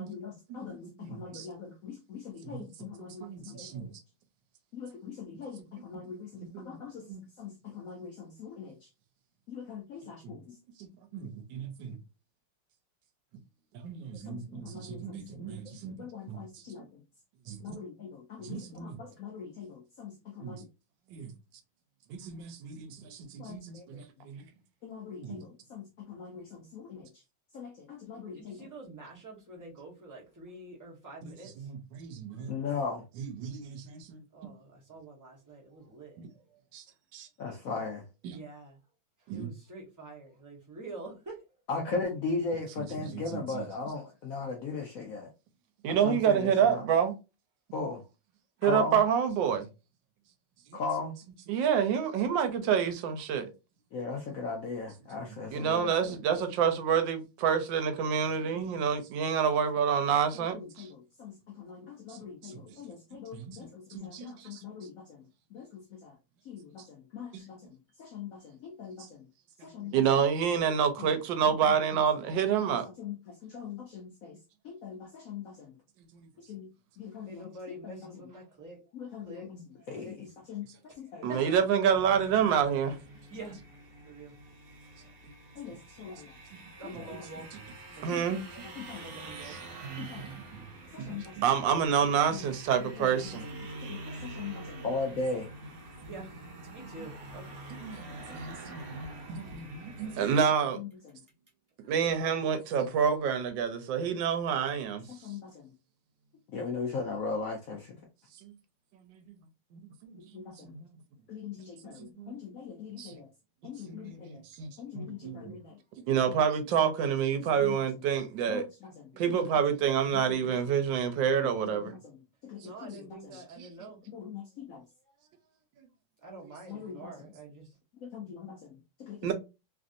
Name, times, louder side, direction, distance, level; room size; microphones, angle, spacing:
voice 1, 0.0-3.9 4.7-7.1 7.4-8.9 9.5-10.6 14.2-17.0 17.6-20.7 23.4-24.3 24.8-27.2 27.5-28.7 32.5-33.1 37.4-38.1 41.7-45.3 45.9-46.8 47.7-48.0 48.6-49.0 50.7-51.2 53.9-56.2 60.3-66.2 66.4-69.3 69.6-70.0 71.0-71.1 71.5-71.9 72.6-72.7 73.0-74.4 74.6-75.8 76.5-76.7 77.0-78.3 78.9-81.4 85.5-86.4 86.8-87.4 88.1-89.1 90.0-90.3 90.9-91.4 92.3-92.5 92.8-95.5 100.7-101.2 105.1-105.8 106.5-108.0 110.3-110.7 111.3-113.3 113.6-114.4 114.8-115.8 116.1-116.4 117.6-118.0 118.5-119.4 120.1-120.4 121.4-123.4 124.1-124.8 126.7-127.2 127.9-129.3, left 4 dB, 70° left, 0.8 m, -40 dB
voice 2, 0.8-1.5 3.0-3.9 6.4-6.8 7.1-7.2 10.2-10.3 10.8-12.0 13.7-16.0 16.3-16.4 17.5-17.8 18.4-19.0 20.4-20.6 21.1-21.3 22.1-24.4 25.2-25.4 31.2-32.5 33.2-34.2 36.2-36.3 36.7-36.8 37.1-37.3 38.2-38.4 39.3-39.5 43.3-43.7 45.8-47.1 48.6-49.6 50.7-50.8 51.5-53.5 55.5-60.9 62.1-62.2 62.4-62.6 63.3-63.6 63.9-64.6 67.3-67.4 69.8-72.9 76.1-76.3 81.2-83.0 87.4-87.5 88.0-88.4 89.4-90.6 91.0-93.4 96.7-97.1 97.7-100.8 101.9-105.0 108.4-108.5 109.0-109.4 109.7-111.0 111.8-112.4 113.0-113.1 113.9-115.5 116.1-118.6 119.2-122.0 122.6-122.7 123.6-123.7 129.2-129.3, right 7 dB, 85° right, 1.3 m, -29 dB
voice 3, 28.3-31.7 34.3-36.4 38.3-38.8 39.3-41.4 77.2-79.5 79.9-80.2 81.3-81.5 83.3-83.6 84.0-84.3 86.8-87.5 87.9-88.2 88.9-89.5 94.1-94.3 96.0-96.4 96.7-99.6 100.0-100.2 122.6-124.0 126.2-127.7, right 2 dB, 15° right, 0.6 m, -47 dB
sound 1, 81.9-100.4, right 2 dB, 65° right, 1.0 m, -46 dB
3.2 x 2.5 x 2.5 m
omnidirectional pair, 2.0 m